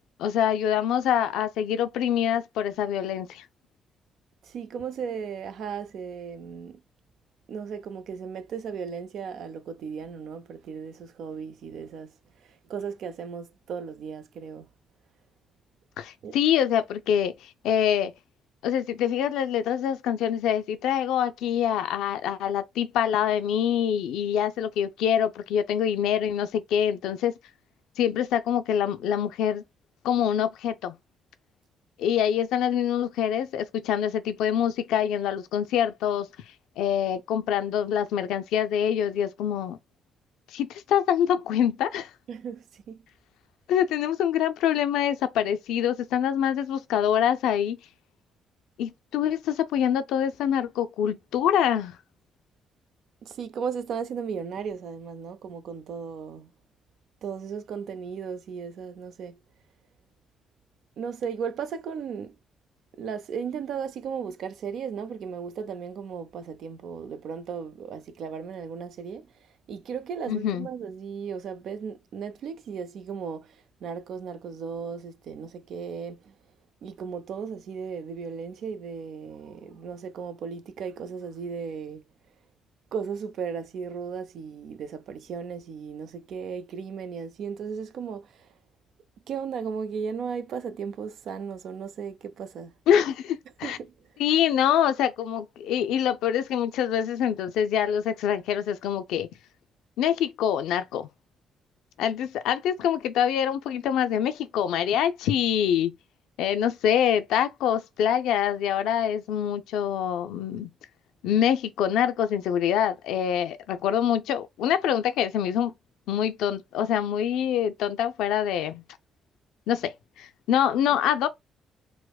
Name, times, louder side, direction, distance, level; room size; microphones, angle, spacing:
voice 1, 0.2-3.4 16.0-18.1 18.6-27.4 28.0-29.6 30.0-30.9 32.0-36.3 36.8-39.8 40.5-42.1 43.7-47.8 48.8-52.0 70.3-70.7 92.9-93.8 94.2-99.3 100.0-101.1 102.0-105.9 106.4-110.7 111.2-115.7 116.1-118.8 119.7-119.9 120.2-121.3, left 9 dB, 90° left, 0.4 m, -25 dB
voice 2, 4.4-6.8 7.5-12.1 12.4-14.7 16.2-16.4 42.3-43.0 53.2-56.5 57.2-59.4 61.0-62.4 63.0-69.3 69.7-76.3 76.8-82.0 82.9-88.5 89.3-92.7 93.6-93.9, right 6 dB, 70° right, 0.4 m, -36 dB
4.7 x 2.1 x 2.3 m
cardioid pair, 90°, 0 cm